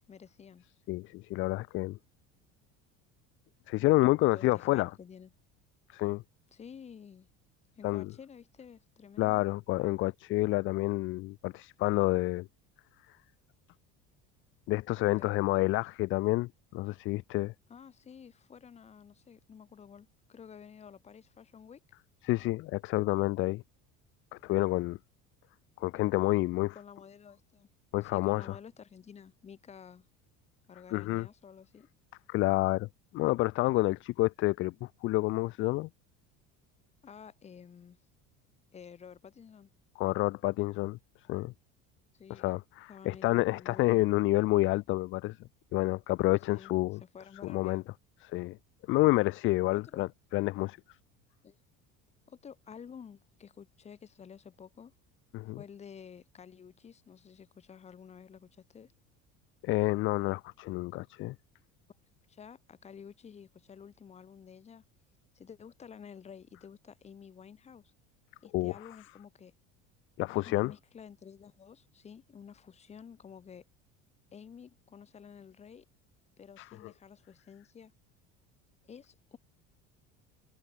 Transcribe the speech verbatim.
merecían. Sí, sí, sí, la verdad es que se hicieron muy Todo conocidos el hype afuera, que tienen. sí. Sí, en Tan, Coachella, ¿viste? Tremendo. claro, Cua- en Coachella también participando de, de estos eventos de modelaje también, no sé si viste. Ah, sí, fueron a, no sé, no me acuerdo cuál. Creo que habían ido a la Paris Fashion Week Sí, sí, exactamente ahí, que estuvieron con, con gente muy, muy, con la modelo esta. muy Sí, con la famosa. modelo esta argentina, Mica Ujú, Argarañaz o algo así. claro. Bueno, pero estaban con el chico este de Crepúsculo, ¿cómo se llama? Ah, em, eh, Robert Pattinson. Con Robert Pattinson, sí. O Sí, sea, estaban ahí están, muy, están muy en un buenos. nivel muy alto, me parece. Y bueno, que aprovechen Sí, su, se fueron su para arriba. momento. Sí. Muy merecido igual, Otro, gran- grandes músicos. sí. Otro álbum que escuché que salió hace poco Ujú. fue el de Kali Uchis. No sé si escuchás alguna vez, ¿lo escuchaste? Eh, no, no la escuché nunca, che. Escuchá a Kali Uchis y escuchá el último álbum de ella. Si te gusta Lana del Rey y te gusta Amy Winehouse, este álbum es Uf, como que la es una fusión. mezcla entre ellas dos, ¿sí? Una fusión, como que Amy conoce a Lana del Rey, pero sin Ujú. dejar su esencia. Es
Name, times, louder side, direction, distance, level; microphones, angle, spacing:
voice 1, 0.1-0.6 4.3-5.3 6.5-7.3 7.8-9.4 15.1-15.5 17.7-21.8 26.7-27.7 28.0-30.0 30.7-31.9 37.0-38.0 38.7-39.7 42.1-42.5 42.9-44.0 46.5-46.7 47.0-47.8 49.9-50.1 51.4-51.6 52.3-54.9 55.5-58.9 62.3-64.8 65.3-67.9 68.4-69.5 70.3-73.7 74.3-75.9 76.4-77.9 78.8-79.4, left 7 dB, 20° left, 1.2 m, -51 dB
voice 2, 0.9-2.0 3.7-4.9 5.9-6.2 7.8-8.1 9.2-12.5 14.7-17.5 22.2-23.6 24.3-25.0 25.8-26.8 27.9-28.6 30.9-31.3 32.3-35.9 40.0-41.0 41.3-41.5 42.3-45.4 45.7-47.0 47.4-47.8 48.2-48.6 48.9-50.8 55.3-55.6 59.6-61.4 68.5-68.7 70.2-70.7 76.6-76.7, left 19 dB, 40° left, 0.4 m, -29 dB
cardioid pair, 150°, 31 cm